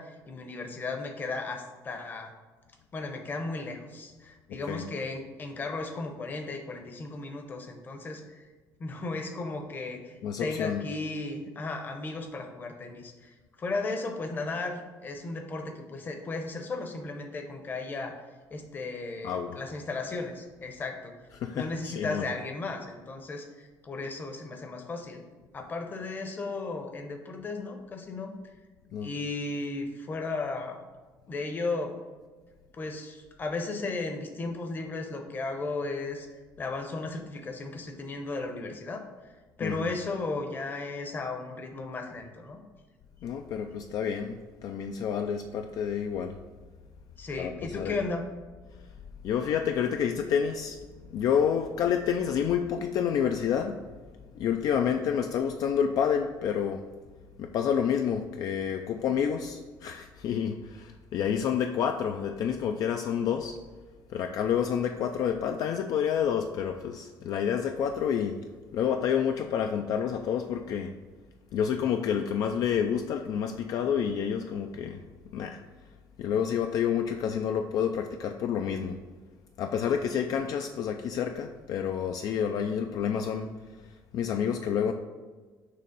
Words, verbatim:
y mi universidad me queda hasta, bueno, me queda muy lejos. Ok. Digamos que en, en carro es como cuarenta y cuarenta y cinco minutos, entonces no es como que No es tenga opción. aquí ajá, amigos para jugar tenis. Fuera de eso, pues nadar es un deporte que pues, eh, puedes hacer solo, simplemente con que haya este, Agua. las instalaciones, exacto. No Sí, necesitas de no. alguien más, entonces por eso se me hace más fácil. Aparte de eso, en deportes no, casi no. No. Y fuera de ello, pues a veces en mis tiempos libres lo que hago es le avanzo una certificación que estoy teniendo de la universidad, pero Ujú. eso ya es a un ritmo más lento, ¿no? No, pero pues está bien. También se vale, es parte de igual. Para Sí, ¿y tú pasar qué el... onda? Yo fíjate que ahorita que hiciste tenis, yo calé tenis así muy poquito en la universidad y últimamente me está gustando el pádel, pero me pasa lo mismo, que ocupo amigos y, y ahí son de cuatro, de tenis como quiera son dos, pero acá luego son de cuatro de pádel, también se podría de dos, pero pues la idea es de cuatro y luego batallo mucho para juntarlos a todos porque yo soy como que el que más le gusta, el más picado y ellos como que, nah. Y luego sí batallo mucho y casi no lo puedo practicar por lo mismo. A pesar de que sí hay canchas pues aquí cerca, pero sí, ahí el problema son mis amigos que luego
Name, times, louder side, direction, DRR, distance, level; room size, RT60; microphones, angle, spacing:
voice 1, 0.0-2.3 2.9-8.4 8.8-10.1 10.4-18.1 18.5-21.1 21.5-25.2 25.5-28.3 29.0-30.8 31.3-31.9 32.7-36.3 36.6-39.0 39.6-42.6 47.2-48.2, left 3 dB, 25° left, 5 dB, 0.8 m, -35 dB
voice 2, 4.5-4.9 10.2-10.8 19.2-19.6 21.4-22.3 28.9-29.1 39.6-39.9 43.2-44.4 44.6-46.4 47.4-48.0 49.2-50.8 51.1-53.8 54.3-56.8 57.4-63.6 64.1-68.4 68.7-70.9 71.5-75.0 75.3-75.6 76.2-79.0 79.6-83.5 84.1-84.9, left 8 dB, 55° left, 5 dB, 0.4 m, -29 dB
6.8 x 3.1 x 5.2 m, 1.4 s
cardioid pair, 160°, 8 cm